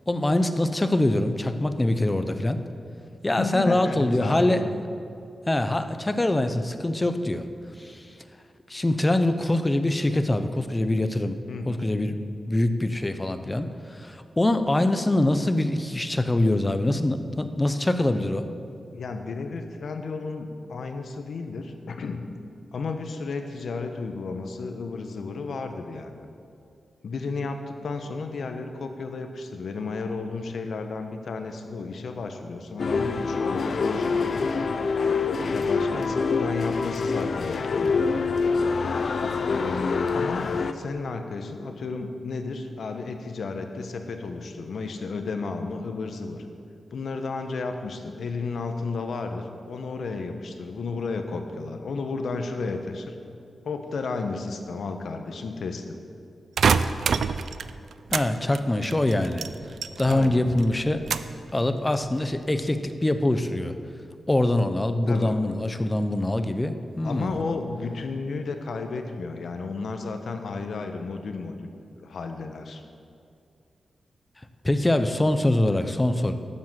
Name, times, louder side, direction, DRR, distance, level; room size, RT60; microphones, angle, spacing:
voice 1, 0.1-2.6 3.2-4.6 5.5-7.5 7.8-8.1 8.7-12.2 12.5-18.5 58.1-59.4 60.0-61.0 61.5-63.7 64.3-67.4 74.6-76.3, left 1 dB, 15° left, 9 dB, 0.7 m, -24 dB
voice 2, 3.4-4.7 11.5-11.9 18.9-22.3 22.7-26.3 27.0-34.3 35.5-38.1 39.5-46.5 46.9-53.1 53.6-56.0 60.1-60.5 65.1-65.4 67.0-71.7 72.0-72.8, left 4 dB, 70° left, 6 dB, 1.0 m, -33 dB
Air hockey arcade ambience distant music, 32.8-40.7, left 4 dB, 55° left, 0.6 m, -25 dB
sound 1, 56.6-58.3 58.5-60.3 60.6-61.4 61.9-62.4, right 6 dB, 75° right, 0.4 m, -26 dB
12.0 x 7.7 x 7.5 m, 2.4 s
wide cardioid pair, 115°, 0 cm